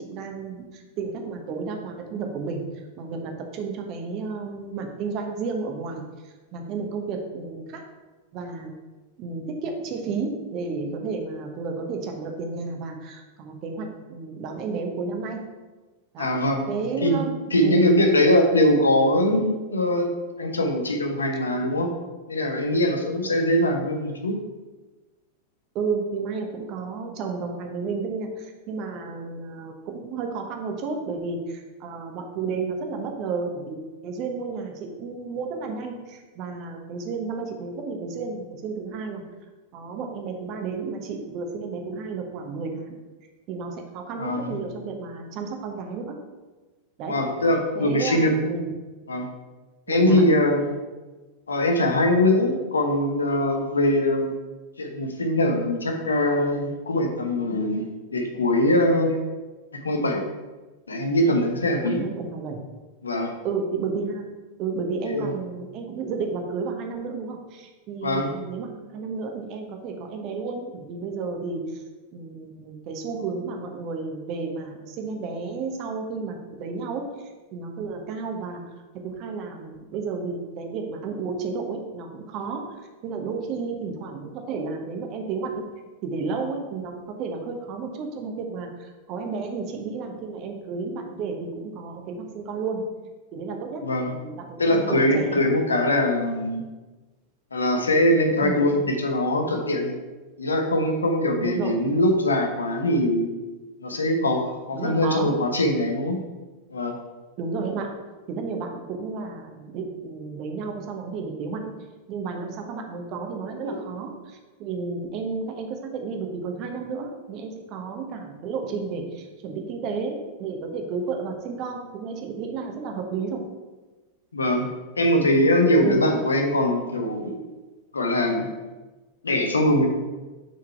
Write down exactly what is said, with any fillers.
đang tìm cách mà tối đa hóa cái thu nhập của mình bằng việc là tập trung cho cái ờ, mảng kinh doanh riêng ở ngoài, làm thêm một công việc ừ, khác và ừ, tiết kiệm chi phí để có thể mà vừa có thể trả được tiền nhà và có kế hoạch ừ, đón em bé cuối năm nay. Đó. À vâng, Thế thì ờ, thì những cái việc đấy là đều có ờ, anh chồng của chị đồng hành mà đúng không? Nên là em nghĩ là nó sẽ cũng sẽ dễ dàng hơn một chút. ừ thì may là cũng có chồng đồng hành với mình, tất nhiên nhưng mà ờ, cũng hơi khó khăn một chút bởi vì ờ, mọi thứ đến nó rất là bất ngờ, bởi vì cái duyên mua nhà chị cũng mua rất là nhanh, và cái duyên năm nay chị thấy rất nhiều cái duyên, và cái duyên thứ hai là có một em bé thứ ba đến, mà chị vừa sinh em bé thứ hai được khoảng mười tháng, thì nó sẽ khó khăn hơn rất À, nhiều trong việc mà chăm sóc con cái nữa. Đấy. vâng, tức là vừa mới Thế sinh được. ừ, Vâng. Em dạ. thì ờ, ờ, em trải hai em nữ, còn ờ, về ờ, chuyện sinh nở thì chắc ờ, cũng phải tầm ờ, đến cuối uh, hai không hai bảy. Đấy, em nghĩ tầm đấy sẽ hợp Cuối lý. hai không hai bảy. Vâng, Ừ thì bởi vì ha ừ bởi vì em thế còn em cũng dự định là cưới vào hai năm nữa đúng không, thì vâng, nếu mà hai năm nữa thì em có thể có em bé luôn, bởi vì bây giờ thì ừm, cái xu hướng mà mọi người về mà sinh em bé sau khi mà lấy nhau ấy thì nó thường là cao, và cái thứ hai là bây giờ thì cái việc mà ăn uống chế độ ấy nó cũng khó, nên là đôi khi thỉnh thoảng cũng có thể là nếu mà em kế hoạch ấy, thì để lâu ấy thì nó cũng có thể là hơi khó một chút trong cái việc mà có em bé, thì chị nghĩ là khi mà em cưới bạn ấy về thì cũng có kế hoạch sinh con luôn thì đấy là tốt nhất, vâng. bởi vì bạn ấy Tức là cũng còn cưới trẻ. cưới một cái là là sẽ lên kế hoạch Ừ, luôn để cho nó thuận tiện. Ý là không không kiểu để đúng rồi, đến lúc già quá thì nó sẽ có khó rất là khăn hơn trong khó. cái quá trình này đúng không? Vâng, Đúng rồi em ạ. Thì rất nhiều bạn cũng là định ừ, lấy nhau xong rồi có thể mình kế hoạch ấy. Nhưng vài năm sau các bạn muốn có thì nó lại rất là khó. Thì em các em cứ xác định đi, bởi vì còn hai năm nữa thì em sẽ có cả một cái lộ trình để chuẩn bị kinh tế để có thể cưới vợ và sinh con. Thì đấy chị nghĩ là rất là hợp lý rồi. vâng. Em còn thấy ờ, nhiều đứa Ừ. bạn của em còn kiểu gọi là đẻ xong rồi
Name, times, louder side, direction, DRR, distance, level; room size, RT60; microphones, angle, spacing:
voice 1, 0.0-2.6 3.0-7.8 8.3-8.7 9.2-15.4 16.1-16.3 16.7-17.8 25.7-39.2 39.7-42.9 43.5-46.1 47.0-47.2 47.7-48.7 49.9-50.3 61.8-62.6 63.4-64.3 64.6-71.8 72.1-78.6 79.0-82.7 83.0-85.6 86.0-92.8 93.3-95.5 98.4-98.6 101.4-101.8 104.7-105.3 107.4-107.9 108.3-111.7 112.1-123.4 125.8-126.0, right 4 dB, 40° right, 3 dB, 1.1 m, -32 dB
voice 2, 16.2-16.7 17.0-17.2 17.5-21.9 22.3-24.4 44.2-44.5 47.1-48.4 49.1-49.3 49.9-50.7 51.5-54.3 54.8-57.9 58.1-59.2 59.7-60.2 60.9-62.0 63.0-63.3 65.1-65.3 68.0-68.3 93.8-94.1 94.6-96.6 97.5-99.9 100.4-103.3 103.8-106.2 106.7-106.9 113.6-113.8 124.3-124.7 125.0-127.3 127.9-128.5 129.2-129.9, left 1 dB, 75° left, 3 dB, 0.9 m, -22 dB
6.2 x 4.5 x 4.5 m, 1.2 s
figure-of-eight pair, 90°, 0 cm